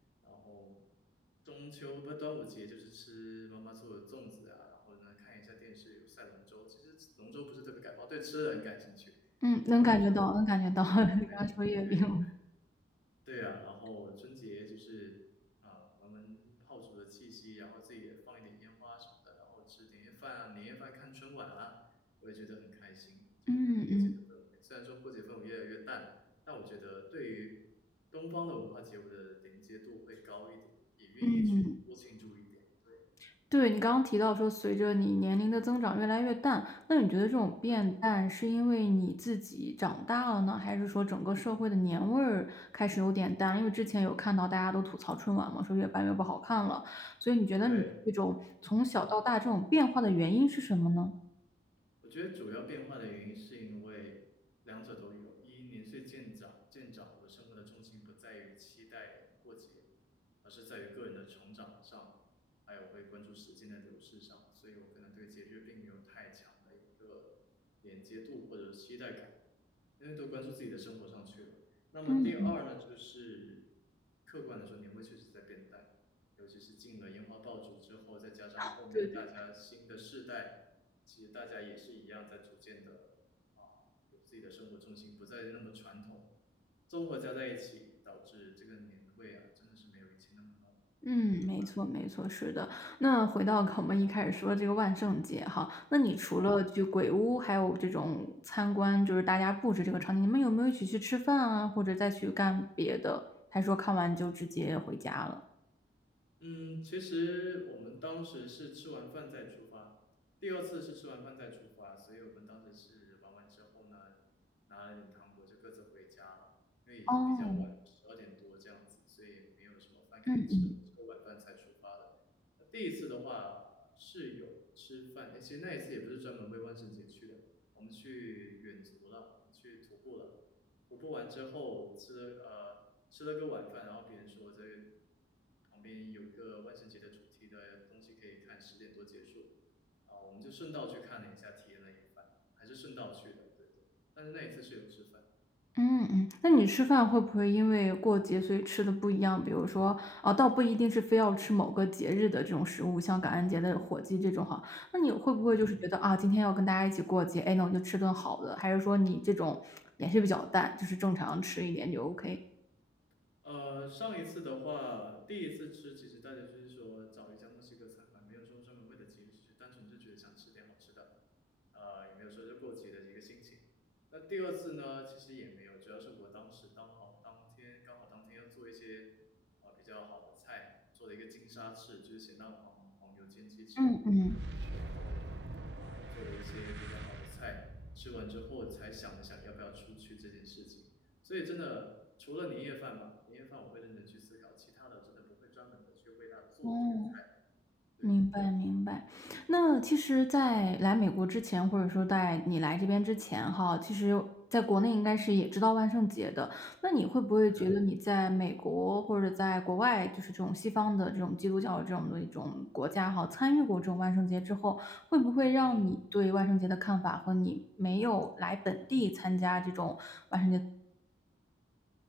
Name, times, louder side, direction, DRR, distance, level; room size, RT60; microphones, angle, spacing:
voice 1, 0.2-0.8 1.4-9.1 9.7-10.3 10.8-12.1 13.3-15.2 15.6-21.8 22.2-23.2 23.7-26.1 26.5-27.5 28.1-30.7 31.0-33.0 37.7-37.8 47.6-47.9 48.9-49.1 52.0-54.2 54.6-59.8 60.4-62.1 62.7-67.3 67.8-69.3 70.0-71.6 71.9-73.7 74.3-75.9 76.4-80.5 81.1-83.1 83.6-83.8 84.3-86.2 86.9-90.7 91.2-91.3 91.6-91.7 96.3-96.6 106.4-109.9 110.4-114.2 114.7-116.5 116.9-122.1 122.7-127.4 127.7-130.3 130.9-132.8 133.1-134.9 135.7-139.5 140.1-142.3 142.6-143.8 144.2-145.2 155.5-155.7 163.4-171.1 171.7-173.6 174.1-179.1 179.6-180.7 180.9-183.9 184.8-185.2 185.8-187.7 188.0-190.9 191.2-197.3 198.0-198.2 207.5-207.8 215.7-215.8, left 2 dB, 75° left, 0 dB, 4.3 m, -47 dB
voice 2, 9.4-12.3 23.5-24.1 31.2-31.7 33.2-47.8 48.2-48.4 48.6-51.1 72.1-72.5 78.6-79.2 91.0-103.2 103.5-105.4 117.1-117.6 120.3-120.7 145.7-162.4 183.8-184.4 196.6-197.1 198.0-204.2 204.5-220.6, left 1 dB, 15° left, 8 dB, 0.7 m, -30 dB
Boom, 184.2-190.8, right 1 dB, 70° right, 1.2 m, -44 dB
19.0 x 8.5 x 7.4 m, 0.82 s
head